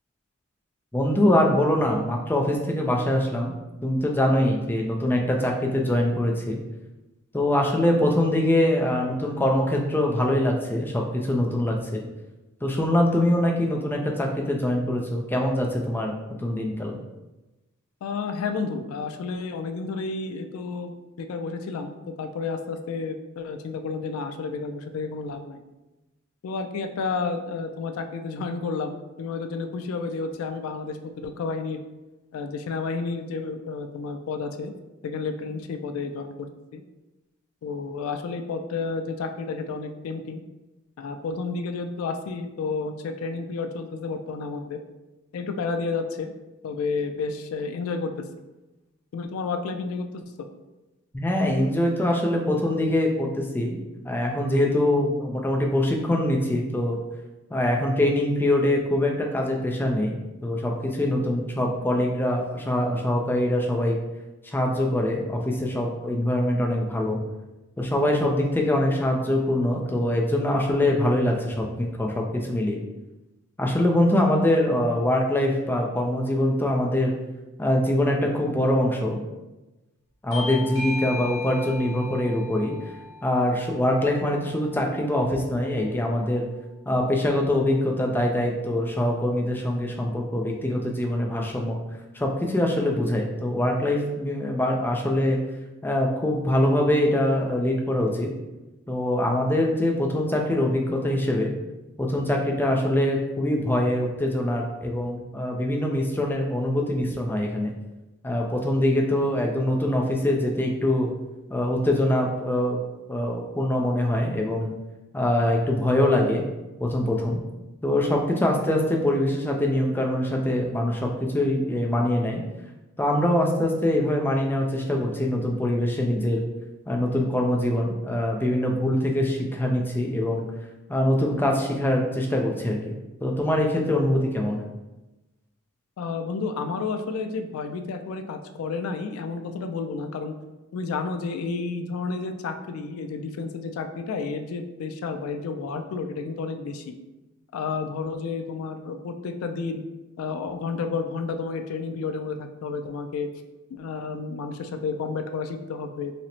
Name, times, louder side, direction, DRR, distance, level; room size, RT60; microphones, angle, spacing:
voice 1, 0.9-3.5 3.8-6.6 7.3-12.0 12.6-17.0 51.1-53.8 54.0-57.0 57.5-64.0 64.4-67.2 67.8-72.8 73.6-77.1 77.6-79.2 80.2-82.7 83.2-86.5 86.9-91.8 92.1-95.4 95.8-98.3 98.9-101.5 102.0-107.7 108.2-111.1 111.5-112.8 113.1-114.7 115.1-116.4 116.8-117.4 117.8-122.4 123.0-126.4 126.9-130.5 130.9-132.9 133.2-134.6, left 1 dB, 10° left, 0 dB, 0.3 m, -23 dB
voice 2, 18.0-25.6 26.4-31.8 32.3-34.7 35.0-36.3 36.7-36.8 37.6-40.4 41.0-44.8 45.3-46.3 46.6-48.3 49.1-50.2 136.0-140.3 140.7-146.9 147.5-149.8 150.2-153.3 153.7-156.1, left 4 dB, 90° left, 7 dB, 0.3 m, -31 dB
Bell / Doorbell, 80.3-85.5, left 3 dB, 65° left, 0.8 m, -37 dB
4.2 x 2.0 x 2.6 m, 1.1 s
head